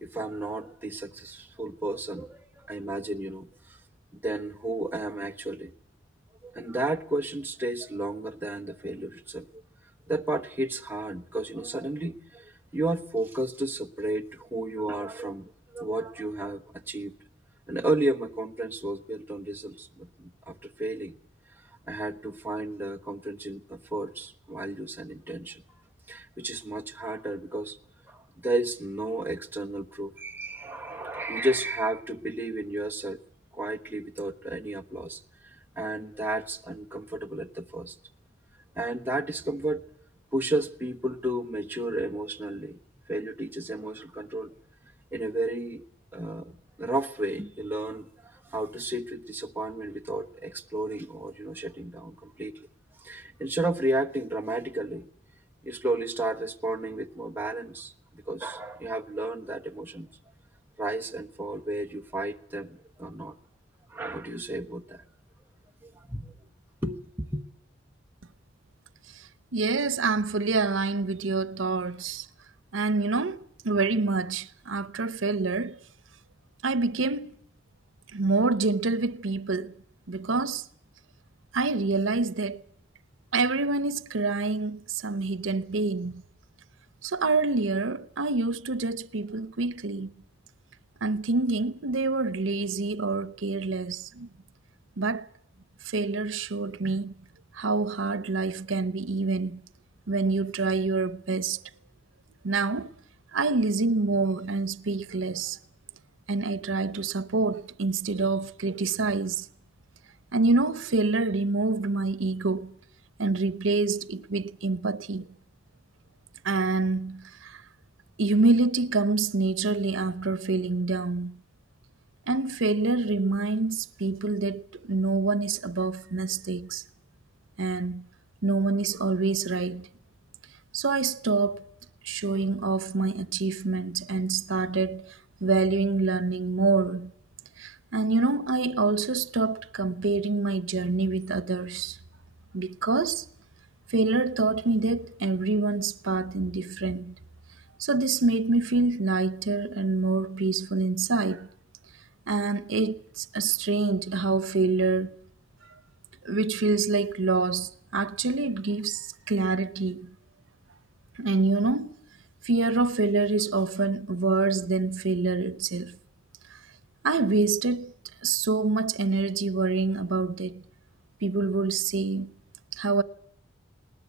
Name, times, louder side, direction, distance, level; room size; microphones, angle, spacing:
voice 1, 0.0-3.8 4.1-5.7 6.4-9.4 10.1-17.1 17.7-21.1 21.9-25.6 26.1-27.8 28.1-33.2 33.5-35.2 35.8-38.0 38.7-39.8 40.3-42.8 43.1-44.5 45.1-45.8 46.1-48.1 48.3-52.5 53.0-55.1 55.6-60.1 60.8-63.3 63.9-65.0 65.8-66.3 66.8-67.4, right 1 dB, 10° right, 1.2 m, -32 dB
voice 2, 69.2-72.3 72.7-75.8 76.6-77.3 78.1-79.7 80.1-80.7 81.5-82.6 83.3-86.2 87.0-90.1 91.0-94.3 95.0-95.3 95.8-97.1 97.5-99.6 100.1-101.6 102.4-102.9 103.3-105.6 106.3-109.5 110.3-112.7 113.2-115.3 116.4-117.6 118.2-121.4 122.3-126.8 127.6-128.1 128.4-129.9 130.7-131.6 132.0-137.1 137.6-142.0 142.5-143.2 143.9-147.2 147.8-151.5 152.3-155.2 156.2-160.1 161.2-161.9 162.4-166.0 166.5-166.6 167.0-167.9 168.2-170.6 171.2-172.3 172.7-173.0, right 3 dB, 90° right, 0.9 m, -26 dB
20.5 x 19.5 x 8.2 m
head